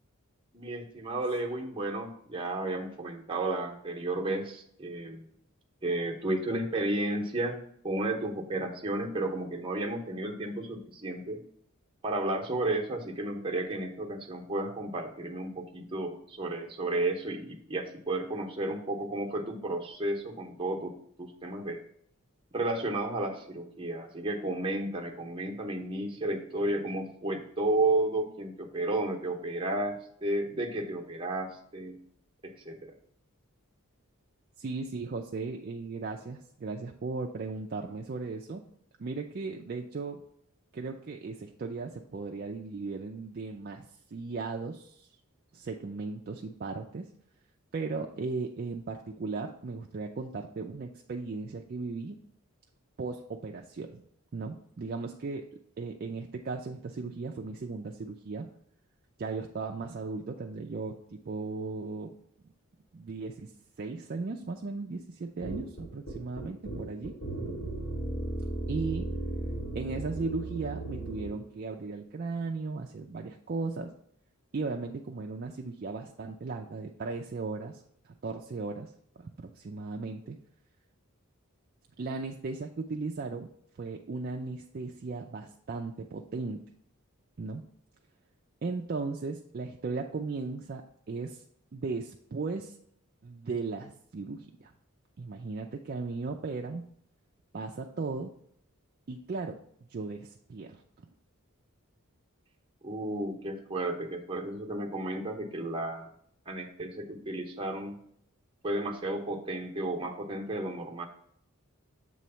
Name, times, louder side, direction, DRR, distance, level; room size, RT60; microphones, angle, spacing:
voice 1, 0.5-5.3 5.8-11.4 12.0-21.8 22.5-32.0 32.4-32.9 102.8-106.1 106.5-108.0 108.6-111.0, right 2 dB, 25° right, 1 dB, 0.9 m, -33 dB
voice 2, 34.6-38.6 39.0-40.2 40.7-43.9 44.1-45.1 45.5-47.1 47.7-52.2 53.0-54.0 54.3-55.5 55.8-58.5 59.2-61.0 61.3-62.2 62.9-63.5 63.8-67.1 68.7-69.1 69.7-73.9 74.5-78.9 79.2-80.4 82.0-83.5 83.8-86.6 87.4-87.6 88.6-91.4 91.7-92.8 93.2-94.7 95.2-96.8 97.5-98.3 99.1-99.6 99.9-100.8, right 4 dB, 45° right, 2 dB, 0.4 m, -36 dB
sound 1, 65.4-71.3, right 2 dB, 65° left, 2.9 m, -35 dB
7.7 x 3.1 x 5.5 m, 0.68 s
head